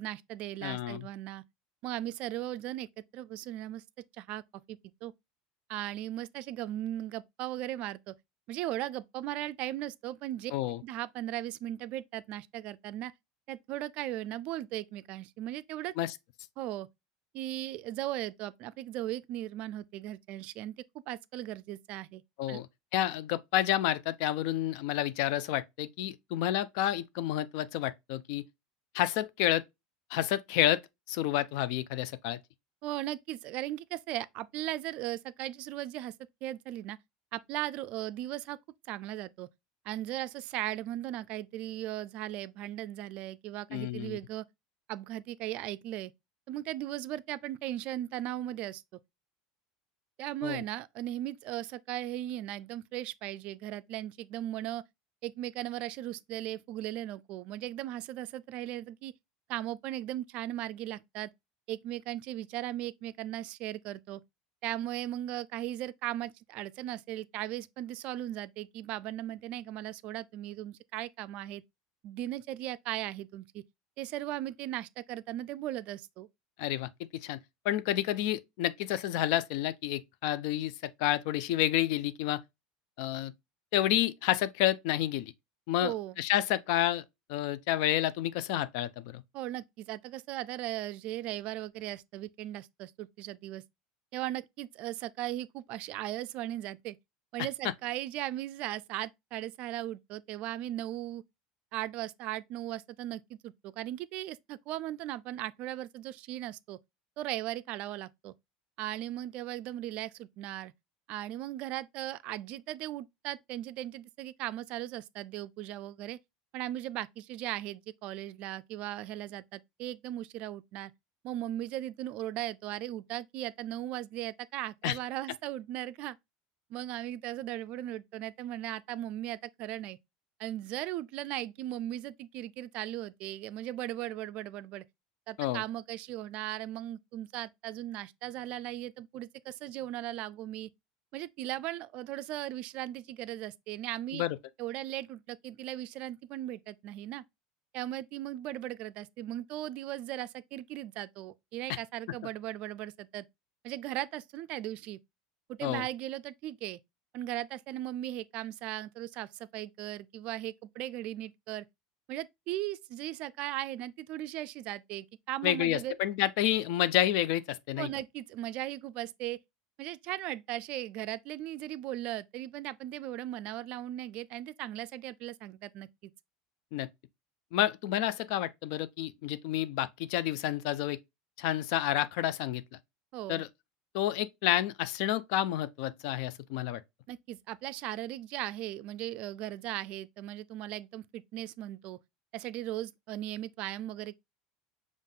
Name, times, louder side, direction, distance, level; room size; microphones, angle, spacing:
voice 1, 0.0-1.4 1.8-2.9 3.1-3.8 4.2-4.4 4.7-5.1 5.7-8.1 8.5-10.5 10.8-13.1 13.5-15.9 16.6-16.9 17.3-20.8 21.1-22.2 22.5-22.6 32.8-36.1 36.4-37.0 37.3-38.6 38.9-39.5 39.8-44.5 44.9-46.1 46.5-48.8 50.2-54.8 55.2-59.1 59.5-61.3 61.7-64.2 64.6-71.6 72.0-73.6 74.0-76.3 85.8-86.2 89.3-93.6 94.1-97.0 97.3-101.2 101.7-106.8 107.2-108.3 108.8-110.7 111.1-116.2 116.5-120.9 121.2-126.2 126.7-130.0 130.4-134.8 135.3-140.7 141.1-144.2 144.6-147.2 147.7-153.3 153.6-155.0 155.5-156.8 157.1-161.7 162.1-165.9 167.8-169.4 169.8-176.1 183.1-183.4 187.1-192.0 192.3-194.2, right 14 dB, 55° right, 0.3 m, -37 dB
voice 2, 0.6-1.1 10.5-10.8 16.0-16.1 22.4-22.7 22.9-28.4 28.9-29.6 30.1-30.8 31.1-32.4 43.7-44.2 50.4-50.6 76.6-76.9 77.2-77.4 77.6-82.4 83.0-83.3 83.7-85.3 85.7-87.0 87.3-89.2 124.8-125.0 135.4-135.6 144.1-144.4 155.6-155.8 165.4-167.9 176.7-176.9 177.5-181.0 181.4-182.6 183.3-183.5 183.9-186.8, left 13 dB, 70° left, 0.4 m, -29 dB
5.4 x 2.5 x 3.7 m
supercardioid pair, 110°, 3 cm